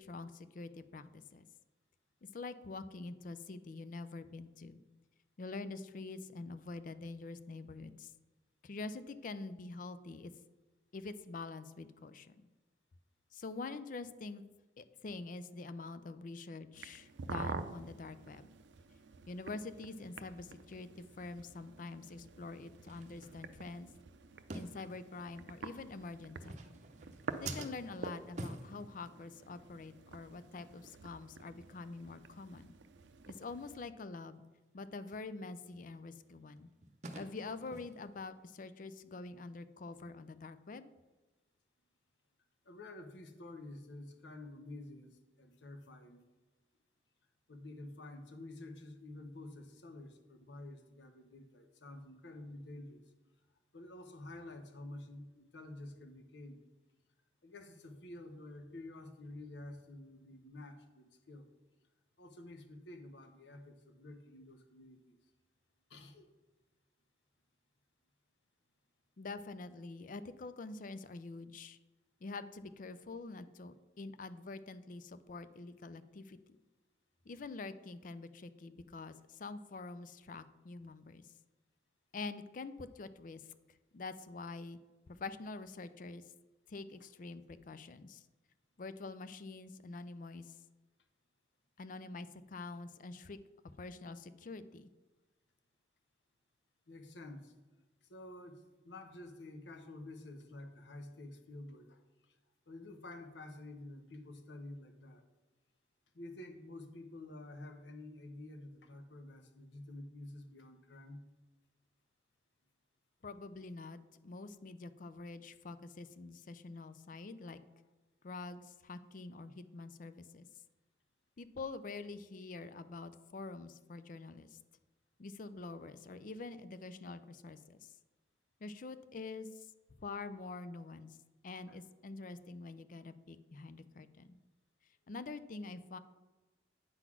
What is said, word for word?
strong security practices. It's like walking into a city you've never been to. You learn the streets and avoid the dangerous neighborhoods. Curiosity can be healthy it's, if it's balanced with caution. So, one interesting th- thing is the amount of research done on the dark web. Universities and cybersecurity firms sometimes explore it to understand trends in cybercrime or even emergent tech. They can learn a lot about how hackers operate or what type of scams are becoming more common. It's almost like a lab, but a very messy and risky one. Have you ever read about researchers going undercover on the dark web? I've read a few stories and it's kind of amazing as- and terrifying what they can find. Some researchers even pose as sellers or buyers to gather data. It sounds incredibly dangerous, but it also highlights how much in- intelligence can be gained. I guess it's a field where curiosity really has to be matched with skill. Also makes me think about the ethics of working in those communities. Definitely, ethical concerns are huge. You have to be careful not to inadvertently support illegal activity. Even lurking can be tricky because some forums track new members, and it can put you at risk. That's why professional researchers take extreme precautions. Virtual machines, anonymous, anonymized accounts, and strict operational security. Makes sense. So it's not just a casual visit, it's like a high stakes fieldwork. But I do find it fascinating that people study it like that. Do you think most people uh, have any idea that the dark web has legitimate uses beyond crime? Probably not. Most media coverage focuses in the sensational side like drugs, hacking, or hitman services. People rarely hear about forums for journalists, whistleblowers, or even educational resources. The truth is far more nuanced, and it's interesting when you get a peek behind the curtain. Another thing I found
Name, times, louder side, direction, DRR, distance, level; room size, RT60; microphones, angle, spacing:
voice 1, 0.0-1.5 2.3-4.8 5.4-8.1 8.6-10.3 10.9-12.5 13.3-14.4 14.8-18.5 19.3-23.9 24.5-26.5 27.4-32.7 33.3-34.4 34.7-36.7 37.1-40.9 69.2-71.8 72.2-76.4 77.3-81.3 82.1-83.5 83.9-84.8 85.1-86.2 86.7-88.2 88.8-90.6 91.8-93.4 93.8-94.9 113.2-117.6 118.2-120.5 121.4-124.6 125.2-127.9 128.6-129.7 130.0-131.2 131.4-134.4 135.1-136.0, left 3 dB, 50° left, 13 dB, 0.4 m, -46 dB
sound 1, 16.7-33.9, right 4 dB, 80° right, 0.5 m, -49 dB
Luggage Movement Foley, 22.0-22.1 22.8-23.9 24.5-25.4 26.3-29.5 29.8-30.0 30.3-30.5 30.9-31.0 31.4-31.6 32.0-32.1 32.5-32.6 33.0-33.1 35.1-35.2 35.7-38.2, right 2 dB, 40° right, 0.7 m, -48 dB
voice 2, 42.6-46.3 47.5-53.1 53.7-56.6 57.4-61.5 62.2-65.2 65.9-66.3 96.9-97.5 98.0-102.4 102.7-105.2 106.1-111.3 117.4-117.5 131.7-131.8, left 2 dB, 80° left, 6 dB, 0.9 m, -50 dB
9.0 x 4.0 x 6.0 m, 1.2 s
head